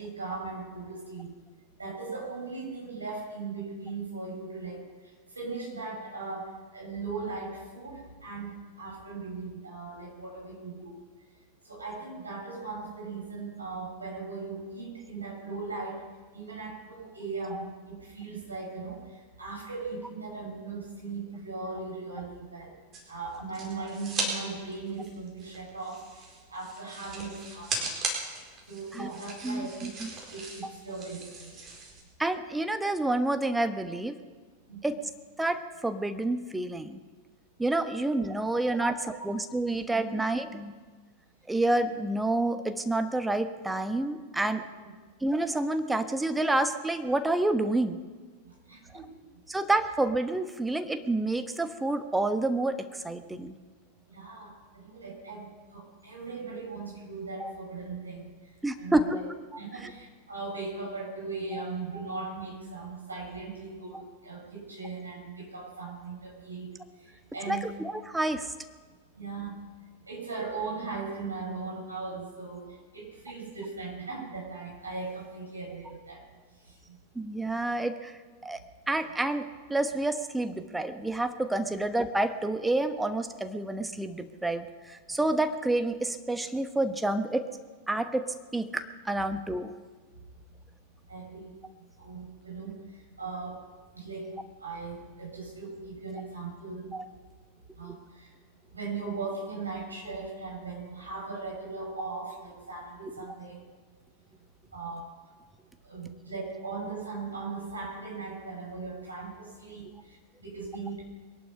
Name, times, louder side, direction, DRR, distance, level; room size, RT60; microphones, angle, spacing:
voice 1, 0.0-1.3 1.8-11.0 11.6-16.0 16.3-22.7 23.1-28.0 28.7-30.0 30.3-31.5 34.7-34.8 38.8-39.2 44.8-44.9 48.4-49.1 54.1-59.3 59.5-66.7 67.0-67.7 69.1-69.6 70.1-76.3 76.6-76.9 81.7-81.8 91.1-91.6 92.0-93.6 93.9-96.9 97.8-98.3 98.7-103.6 104.7-105.1 105.8-111.0, right 4 dB, 80° right, -2 dB, 6.4 m, -39 dB
sound 1, 22.9-24.3 24.7-32.0, right 3 dB, 30° right, 4.6 m, -38 dB
voice 2, 29.4-30.1 32.2-34.2 34.8-35.0 35.4-37.0 37.6-38.9 39.2-40.7 41.5-44.6 45.2-48.0 49.5-53.6 57.4-57.5 58.6-59.2 59.8-59.9 61.5-61.6 67.5-68.5 77.1-78.6 78.9-87.5 87.9-89.7 96.9-97.0 97.8-98.0, right 2 dB, 5° right, 9 dB, 1.1 m, -29 dB
23.0 x 11.0 x 5.5 m, 1.4 s
figure-of-eight pair, 90°, 0 cm